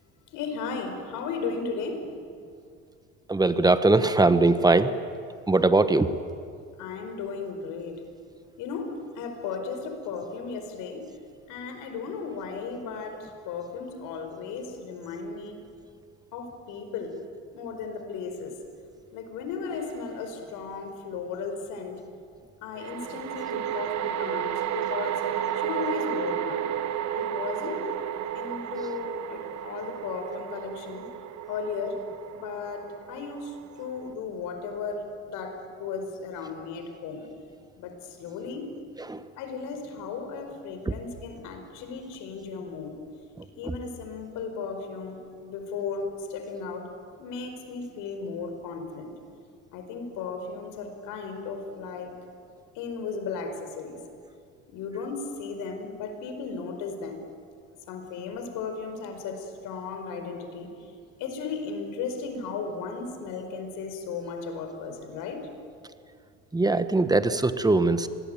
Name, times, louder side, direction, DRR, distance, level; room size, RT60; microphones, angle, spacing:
voice 1, 0.3-2.1 6.8-8.0 8.6-11.1 11.5-15.6 16.3-17.1 17.5-18.5 19.1-22.0 22.6-25.2 25.5-26.7 27.1-28.0 28.3-31.0 31.5-32.0 32.3-37.3 37.8-38.7 39.4-43.0 43.6-46.9 47.2-49.1 49.7-52.1 52.7-54.0 54.7-57.2 57.9-60.7 61.2-65.5, left 5 dB, 70° left, 6 dB, 5.1 m, -35 dB
voice 2, 3.3-4.9 5.5-6.1 39.1-39.2 66.5-68.1, right 2 dB, 10° right, 11 dB, 1.3 m, -21 dB
sound 1, 19.8-19.9 22.8-34.1, right 10 dB, 55° right, 1.3 m, -32 dB
26.5 x 20.5 x 9.2 m, 2.3 s
supercardioid pair, 105°, 33 cm